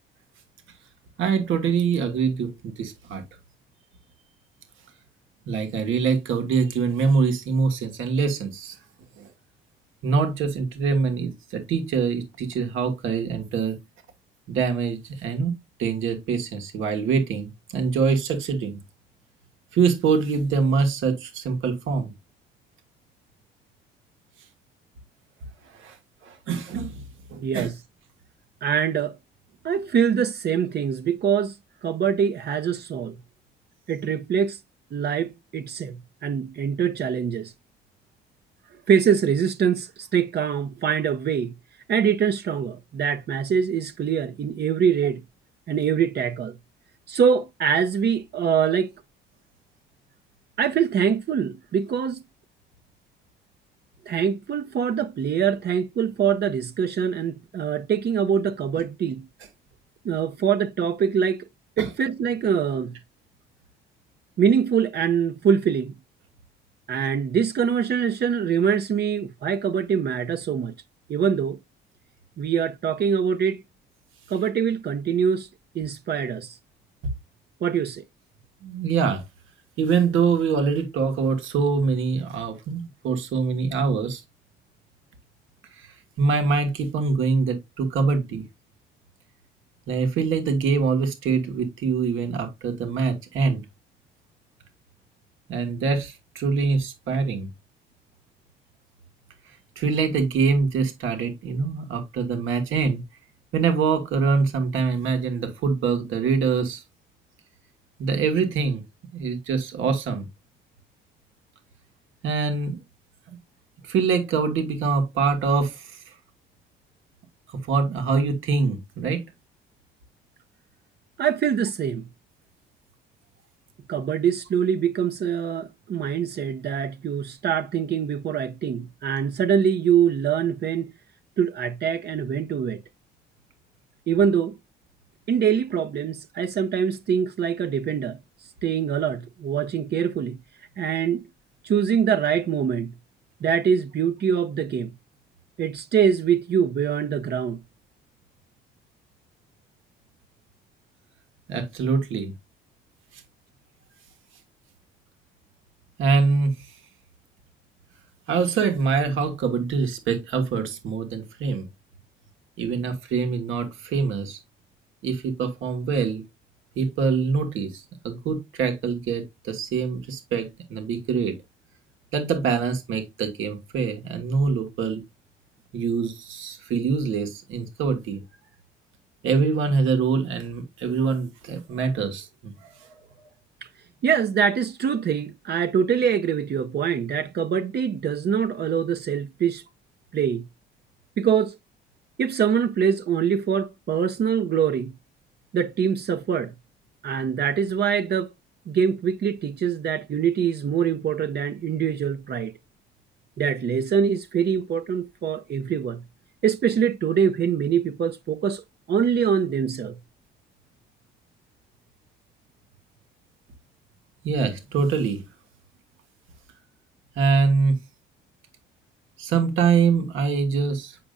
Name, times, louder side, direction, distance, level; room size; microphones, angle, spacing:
voice 1, 1.2-3.2 5.5-8.8 9.2-9.3 10.0-13.8 14.5-18.8 19.7-22.1 25.7-26.0 26.2-27.0 27.3-27.7 61.8-61.9 78.6-79.2 79.8-84.2 85.8-85.9 86.2-88.4 89.9-93.6 95.5-97.5 99.7-103.0 103.5-106.8 108.0-108.8 109.1-110.3 112.2-112.8 113.3-113.4 113.8-116.1 117.7-119.2 151.5-152.3 153.1-153.2 156.0-156.5 158.3-161.7 162.6-164.4 165.0-166.2 166.8-171.4 172.1-175.0 175.7-178.2 179.2-182.5 182.8-182.9 214.2-215.2 217.2-217.7 219.2-221.0, right 5 dB, 85° right, 1.5 m, -24 dB
voice 2, 27.4-27.7 28.6-29.2 29.6-31.5 31.8-33.2 33.9-34.6 34.9-37.5 38.9-41.5 41.9-45.2 45.7-46.6 47.1-48.9 50.6-52.2 54.1-59.3 60.0-61.5 61.8-63.0 64.4-65.9 66.9-70.7 71.1-71.6 72.4-73.6 74.3-75.5 75.7-76.6 77.6-78.0 121.2-122.1 123.9-130.9 131.4-132.8 134.1-134.5 135.3-138.2 138.6-140.4 140.8-141.3 141.6-142.9 143.4-144.9 145.6-147.6 184.0-189.6 190.1-190.4 191.2-191.5 192.2-194.9 195.5-196.5 197.0-198.3 198.7-202.5 203.4-206.0 206.4-208.6 208.9-210.0, right 8 dB, 55° right, 0.7 m, -24 dB
8.5 x 5.2 x 2.4 m
cardioid pair, 90°, 20 cm